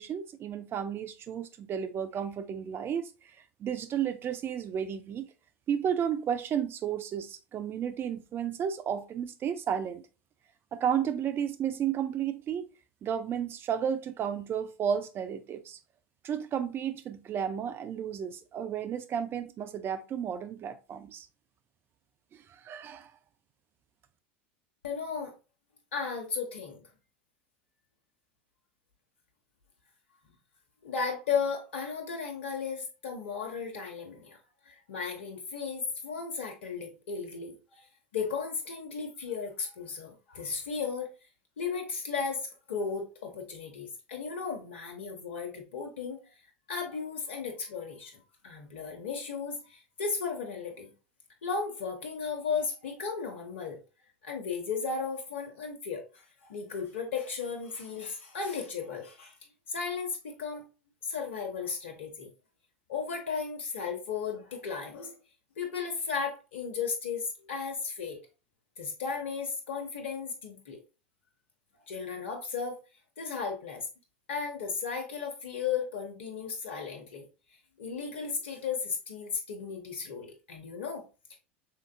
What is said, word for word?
Even families choose to deliver comforting lies. Digital literacy is very weak. People don't question sources. Community influencers often stay silent. Accountability is missing completely. Governments struggle to counter false narratives. Truth competes with glamour and loses. Awareness campaigns must adapt to modern platforms. You know, I also think that uh, another angle is the moral dilemma. Migrant face once settled illegally. They constantly fear exposure. This fear limits less growth opportunities. And you know, many avoid reporting abuse and exploration. Employer misuse this vulnerability. Long working hours become normal and wages are often unfair. Legal protection feels unreachable. Silence becomes survival strategy. Over time, self-worth declines. People accept injustice as fate. This damages confidence deeply. Children observe this helplessness, and the cycle of fear continues silently. Illegal status steals dignity slowly, and you know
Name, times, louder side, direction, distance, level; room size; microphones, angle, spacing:
voice 1, 0.0-5.3 5.7-10.0 10.7-12.7 13.0-15.8 16.2-21.3 22.5-23.1, right 8 dB, 35° right, 0.6 m, -33 dB
voice 2, 24.8-25.3 25.9-26.8 30.8-34.4 34.6-37.9 38.1-41.1 41.6-46.2 46.7-50.9 51.4-53.8 54.2-59.4 59.7-60.7 61.0-62.3 62.9-65.2 65.6-68.2 68.8-70.8 71.9-72.8 73.2-73.9 74.3-77.3 77.8-81.4, left 5 dB, 75° left, 1.0 m, -35 dB
5.7 x 3.7 x 2.2 m
hypercardioid pair, 85°, 7 cm